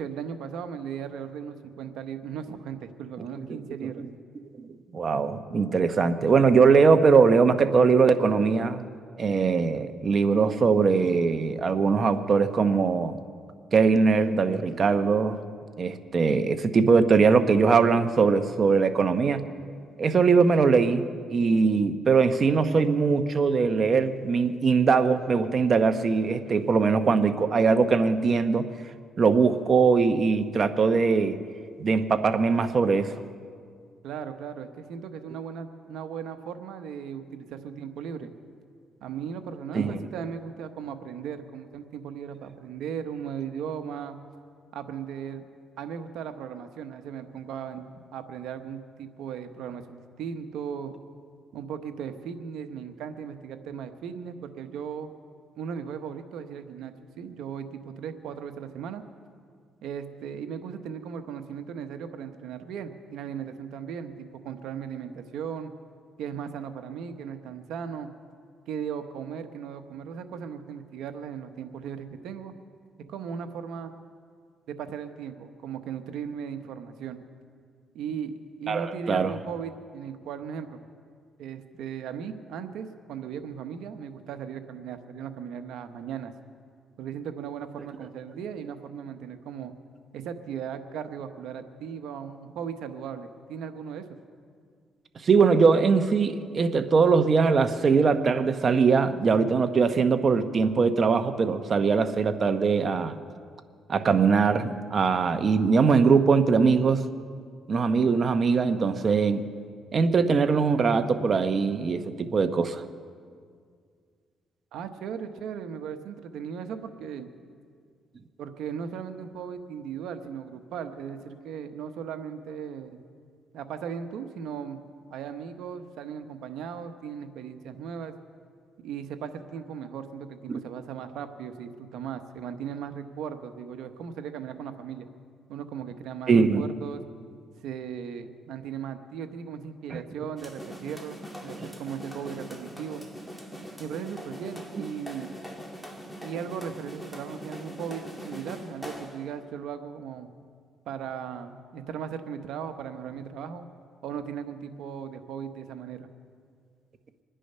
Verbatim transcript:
El año pasado me le di alrededor de unos cincuenta libros, unos cincuenta, disculpa, unos quince libros. Wow, interesante. Bueno, yo leo, pero leo más que todo libros de economía, eh, libros sobre algunos autores como Keiner, David Ricardo, este, ese tipo de teoría, lo que ellos hablan sobre, sobre la economía. Esos libros me los leí, y, pero en sí no soy mucho de leer, me indago, me gusta indagar, sí, este, por lo menos cuando hay algo que no entiendo, lo busco y, y trato de, de empaparme más sobre eso. Claro, claro, es que siento que es una buena, una buena forma de utilizar su tiempo libre. A mí, lo personal, sí. Pues también me gusta como aprender, como tener tiempo libre para aprender un nuevo idioma, aprender. A mí me gusta la programación, a veces me pongo a aprender algún tipo de programación distinto, un poquito de fitness, me encanta investigar temas de fitness, porque yo, uno de mis hobbies favoritos es ir al gimnasio, ¿sí? Yo voy tipo tres, cuatro veces a la semana. Este, y me gusta tener como el conocimiento necesario para entrenar bien, y la alimentación también, tipo controlar mi alimentación, qué es más sano para mí, qué no es tan sano, qué debo comer, qué no debo comer. Esas cosas me gusta investigarlas en los tiempos libres que tengo. Es como una forma de pasar el tiempo, como que nutrirme de información. Y, y claro, no claro. Un hobby en el cual, un ejemplo, este, a mí antes, cuando vivía con mi familia, me gustaba salir a caminar, salir a caminar en las mañanas, porque siento que es una buena forma de comenzar el día y una forma de mantener como esa actividad cardiovascular activa, un hobby saludable. ¿Tiene alguno de esos? Sí, bueno, yo en sí este, todos los días a las seis de la tarde salía, ya ahorita no lo estoy haciendo por el tiempo de trabajo, pero salía a las seis de la tarde a, a caminar, a, y íbamos en grupo entre amigos, unos amigos y unas amigas, entonces entretenernos un rato por ahí y ese tipo de cosas. Ah, chévere, chévere, me parece entretenido eso porque, porque no es solamente un hobby individual, sino grupal, es decir que no solamente la pasa bien tú, sino hay amigos, salen acompañados, tienen experiencias nuevas y se pasa el tiempo mejor, siento que el tiempo se pasa más rápido, se disfruta más, se mantienen más recuerdos, digo yo, es como salir a caminar con la familia, uno como que crea más sí. recuerdos, se mantiene más activo, tiene como esa inspiración de repetirlo, es como ese hobby repetitivo. Me parece súper bien y, y algo referente a un hobby similar, algo que tú digas, yo lo hago como para estar más cerca de mi trabajo, para mejorar mi trabajo, o no tiene algún tipo de hobby de esa manera.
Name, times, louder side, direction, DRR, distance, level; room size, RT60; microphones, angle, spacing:
voice 1, 0.0-4.0 34.0-38.3 39.0-44.2 44.7-45.4 45.8-50.9 51.5-55.1 55.6-59.0 59.8-65.7 66.2-68.1 68.7-72.6 73.0-73.9 74.7-77.2 77.9-80.9 81.4-86.3 87.0-89.7 90.1-94.1 114.7-117.3 118.4-123.0 123.5-124.8 125.1-128.1 128.8-135.1 135.5-137.0 137.6-143.0 143.8-145.3 146.2-150.3 150.9-153.7 154.0-156.1, right 7 dB, 85° right, 8 dB, 1.0 m, -37 dB
voice 2, 4.9-8.9 9.2-13.2 13.7-15.4 15.8-19.4 20.0-28.7 29.2-31.4 31.8-33.1 39.7-40.0 78.7-79.3 95.2-103.1 103.9-107.0 107.7-109.4 109.9-112.8 130.5-130.6 136.3-136.7 139.9-140.0, right 5 dB, 45° right, 9 dB, 0.9 m, -21 dB
sound 1, 140.4-149.3, equal, ahead, 2.4 m, -42 dB
25.5 x 10.0 x 5.6 m, 2.1 s
cardioid pair, 90°, 0 cm